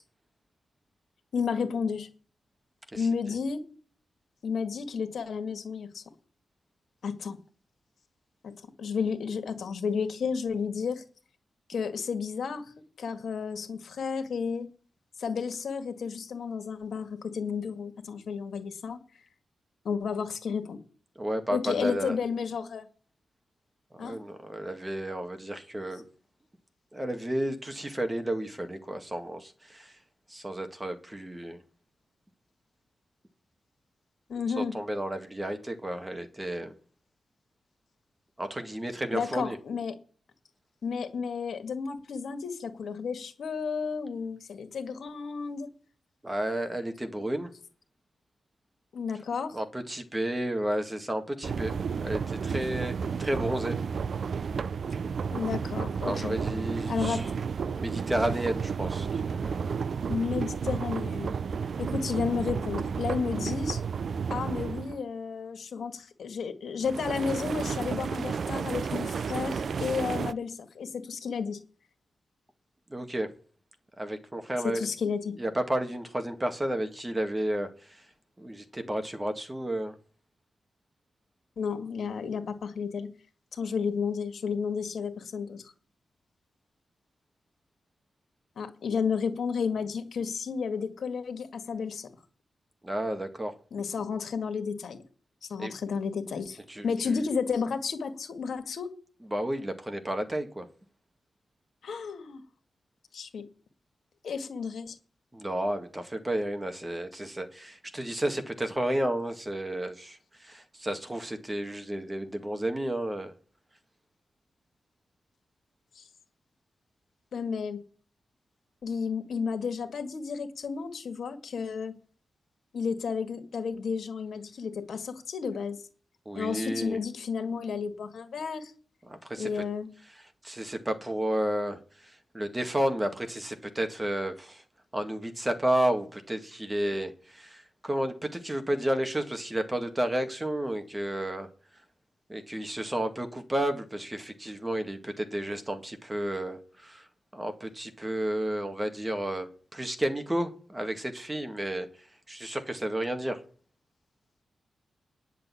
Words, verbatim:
Il m'a répondu. Qu'est-ce Il qu'il me te dit? dit, il m'a dit qu'il était à la maison hier soir. Attends, attends, je vais lui, je- attends, je vais lui écrire, je vais lui dire que c'est bizarre car euh, son frère et sa belle-sœur étaient justement dans un bar à côté de mon bureau. Attends, je vais lui envoyer ça. On va voir ce qu'il répond. Ouais, parle Ok, pas elle était d'elle. belle, mais genre, euh, Euh, hein? non, elle avait, on va dire que elle avait tout ce qu'il fallait là où il fallait, quoi, sans, sans être plus, sans Mhm. tomber dans la vulgarité, quoi. Elle était, entre guillemets, très bien fournie. D'accord, mais, mais, mais donne-moi plus d'indices, la couleur des cheveux, ou si elle était grande. Bah, elle elle était brune, D'accord. un peu typée, ouais, c'est ça, un peu typée. Elle était très, très bronzée. D'accord. Alors j'aurais Alors, dit att- méditerranéenne, je pense. méditerranéenne. Écoute, il vient de me répondre. Là, il me dit, ah, mais oui, euh, je suis rentrée, j'ai- j'étais à la maison et je suis allée boire un verre tard avec mon frère et euh, ma belle-sœur. Et c'est tout ce qu'il a dit. Ok. Avec mon frère, C'est tout mais ce qu'il a dit. il n'a pas parlé d'une troisième personne avec qui il avait, euh, où ils étaient bras dessus, bras dessous. euh. Non, il a, il a pas parlé d'elle. Attends, je vais lui demander. Je vais lui demander s'il y avait personne d'autre. Ah, il vient de me répondre et il m'a dit que s'il y avait des collègues à sa belle-sœur. Ah, d'accord. Mais sans rentrer dans les détails. Sans Et, rentrer dans les détails. et tu, Mais tu dis tu, qu'ils étaient bras dessus, bras dessous, bras dessous? bah oui, il la prenait par la taille, quoi. Je suis effondrée. Non, mais t'en fais pas, Irina. C'est, c'est, ça. Je te dis ça, c'est peut-être rien, hein, c'est, ça se trouve, c'était juste des, des- des bons amis, hein. Ouais, mais il, il m'a déjà pas dit directement, tu vois, que il était avec, avec des gens. Il m'a dit qu'il n'était pas sorti de base. Et ensuite, il me Oui. dit que finalement, il allait boire un verre. Après, c'est Et peut, euh, c'est c'est pas pour euh, le défendre, mais après, c'est c'est peut-être euh, un oubli de sa part, ou peut-être qu'il est, comment, peut-être qu'il veut pas dire les choses parce qu'il a peur de ta réaction et que et qu'il se sent un peu coupable parce qu'effectivement, il a eu peut-être des gestes un petit peu, euh, un petit peu, on va dire, euh, plus qu'amicaux avec cette fille, mais je suis sûr que ça veut rien dire.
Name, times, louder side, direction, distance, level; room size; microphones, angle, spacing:
voice 1, 1.3-2.1 2.9-3.6 4.4-6.0 7.0-7.4 8.4-11.0 11.7-12.7 13.0-14.7 15.2-19.0 19.8-20.8 21.5-22.9 24.0-24.2 34.3-34.8 39.1-40.0 40.8-45.7 48.9-49.6 55.3-56.4 56.9-57.2 60.1-61.3 61.8-63.8 64.3-71.6 74.6-75.4 81.6-83.1 83.5-85.7 88.6-92.1 93.7-95.0 95.4-98.9 101.8-102.4 103.1-103.5 104.2-105.0 116.0-116.1 117.3-117.8 118.8-122.0 122.7-125.8 126.4-128.7 129.4-129.9, left 6 dB, 80° left, 1.9 m, -32 dB
voice 2, 2.9-3.4 21.2-22.2 23.9-26.0 26.9-29.9 30.3-31.6 34.6-36.7 38.4-39.6 46.2-47.5 49.5-52.9 53.2-53.8 56.0-57.3 57.8-59.8 72.9-73.3 74.0-74.9 75.3-78.0 78.4-79.9 92.8-93.5 95.6-95.7 96.7-97.2 99.2-100.7 105.3-113.3 126.3-127.0 129.0-129.6 130.0-134.6 134.9-141.5 142.3-147.1 147.3-151.9 152.3-153.4, right 1 dB, 15° right, 1.9 m, -32 dB
sound 1, 51.4-65.0 66.8-70.3, right 6 dB, 65° right, 0.5 m, -32 dB
10.5 x 6.9 x 8.4 m
wide cardioid pair, 105°, 0 cm